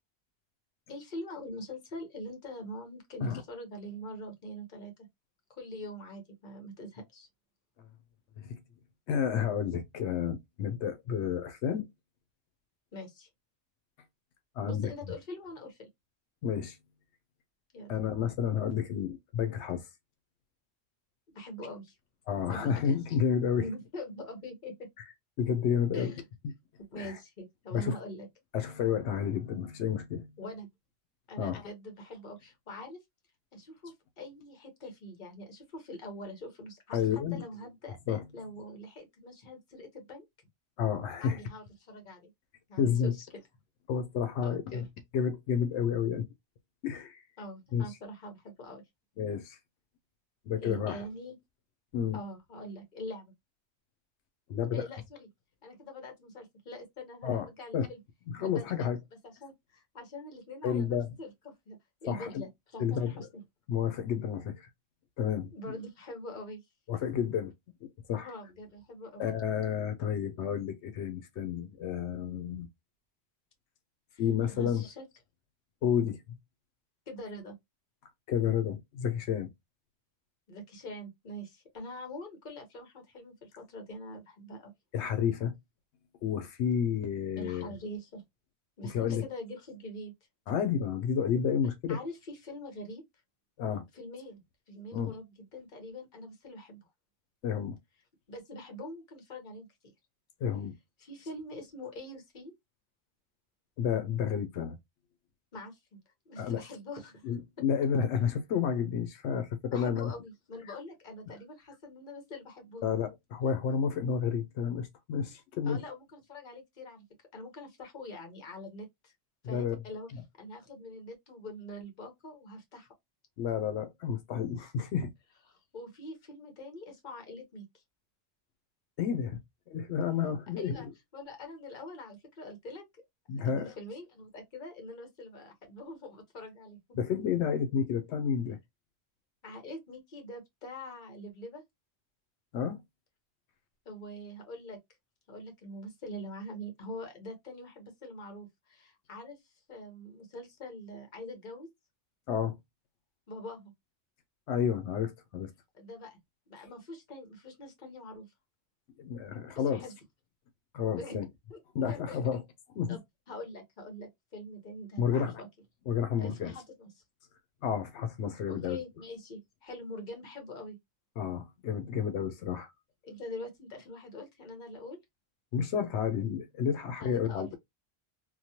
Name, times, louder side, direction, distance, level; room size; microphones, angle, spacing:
voice 1, 0.9-4.9 5.5-7.3 12.9-13.3 14.6-15.9 17.7-17.9 21.3-21.9 22.5-22.7 23.6-24.9 25.9-26.2 26.8-28.3 30.4-30.7 31.3-33.0 33.5-37.0 37.3-38.0 38.3-40.2 41.2-42.3 42.7-43.4 44.4-44.9 47.4-48.8 50.6-51.4 52.1-53.3 54.7-55.3 55.6-58.0 58.4-58.7 59.2-63.4 65.5-66.6 68.2-69.3 74.1-74.2 74.5-75.0 77.1-77.6 80.5-84.7 87.4-88.2 88.8-90.1 91.9-93.0 93.9-96.8 98.3-99.7 101.0-102.5 105.5-106.0 106.3-107.3 109.7-112.9 115.6-117.0 117.3-119.1 119.4-120.1 120.4-122.9 125.5-127.8 130.6-130.9 131.1-132.8 133.3-137.0 139.4-141.6 143.8-144.8 145.3-149.4 149.7-151.7 153.3-153.7 155.7-156.2 156.5-158.3 159.5-159.9 161.0-161.2 161.5-162.2 162.9-163.0 163.3-165.5 166.2-166.9 168.5-170.8 173.0-175.0 177.0-177.6, left 1 dB, 50° left, 1.1 m, -44 dB
voice 2, 9.1-11.9 14.6-14.9 16.4-16.8 17.9-19.9 22.3-23.7 25.4-26.1 27.0-27.2 27.7-28.0 28.5-30.3 31.4-31.6 36.9-37.4 38.1-38.2 40.8-41.4 42.8-43.2 43.9-44.9 45.1-46.3 46.8-47.2 47.7-47.9 49.2-49.6 50.5-51.1 51.9-52.2 54.5-54.9 57.2-57.5 57.7-57.9 58.3-59.0 60.6-61.1 62.1-62.4 62.8-63.3 63.7-64.7 65.2-65.5 66.9-67.5 67.8-68.3 69.2-72.7 74.2-74.9 75.8-76.2 78.3-79.5 84.9-85.6 86.2-87.7 88.8-89.3 90.5-92.0 93.6-93.8 94.9-95.2 97.4-97.8 100.4-100.8 103.8-104.8 106.4-106.6 107.2-110.1 112.8-115.8 119.4-119.7 120.1-120.2 123.4-125.1 129.0-129.4 129.7-130.9 133.3-133.8 137.0-138.6 142.5-142.8 152.3-152.6 154.5-155.5 159.0-159.8 160.7-161.3 161.7-162.4 162.8-163.0 165.0-165.4 165.9-166.5 167.6-168.8 171.2-172.7 175.5-177.6, left 8 dB, 85° left, 0.9 m, -31 dB
3.0 x 2.1 x 2.7 m
omnidirectional pair, 1.1 m